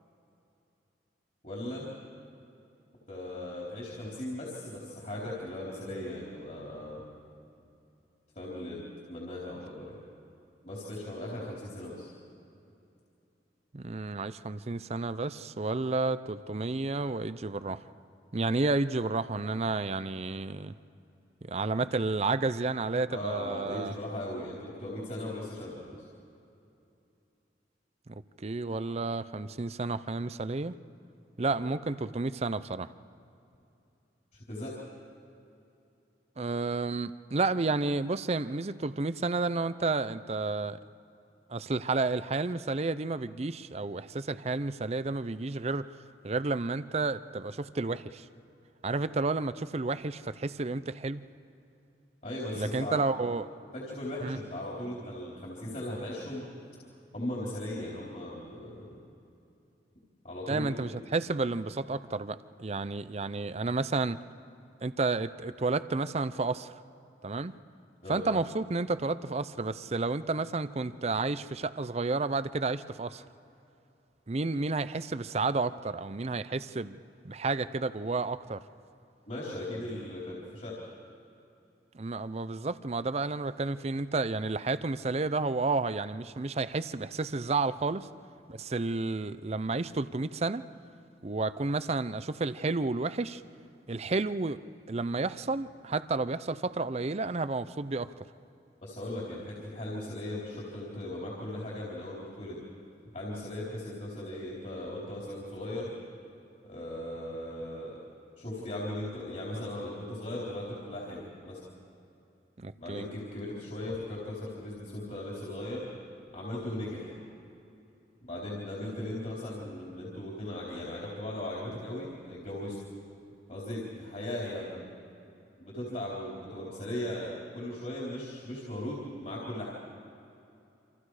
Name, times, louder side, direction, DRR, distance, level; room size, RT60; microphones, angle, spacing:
voice 1, 1.4-1.9 3.1-7.1 8.4-10.0 10.6-12.1 23.1-26.1 31.5-31.7 34.5-34.7 52.2-53.1 53.7-56.5 57.1-59.0 60.2-60.9 68.0-68.2 79.3-80.8 98.8-102.6 103.1-105.9 106.6-108.0 108.4-111.6 112.8-115.9 116.3-117.1 118.2-122.8 123.5-124.9 125.6-129.7, left 1 dB, 45° left, -5 dB, 4.0 m, -38 dB
voice 2, 13.7-17.8 18.3-20.7 21.4-24.0 28.1-30.8 31.4-32.9 36.4-40.8 41.5-45.8 46.2-48.3 48.8-51.2 52.6-53.5 54.2-54.4 60.5-64.2 64.8-66.7 67.2-67.5 68.1-73.2 74.3-77.0 77.2-78.6 81.9-88.1 88.5-90.6 91.2-93.4 93.9-94.6 94.9-98.1 112.6-113.1, right 3 dB, 35° right, 14 dB, 0.6 m, -31 dB
28.5 x 26.5 x 5.0 m, 2.7 s
head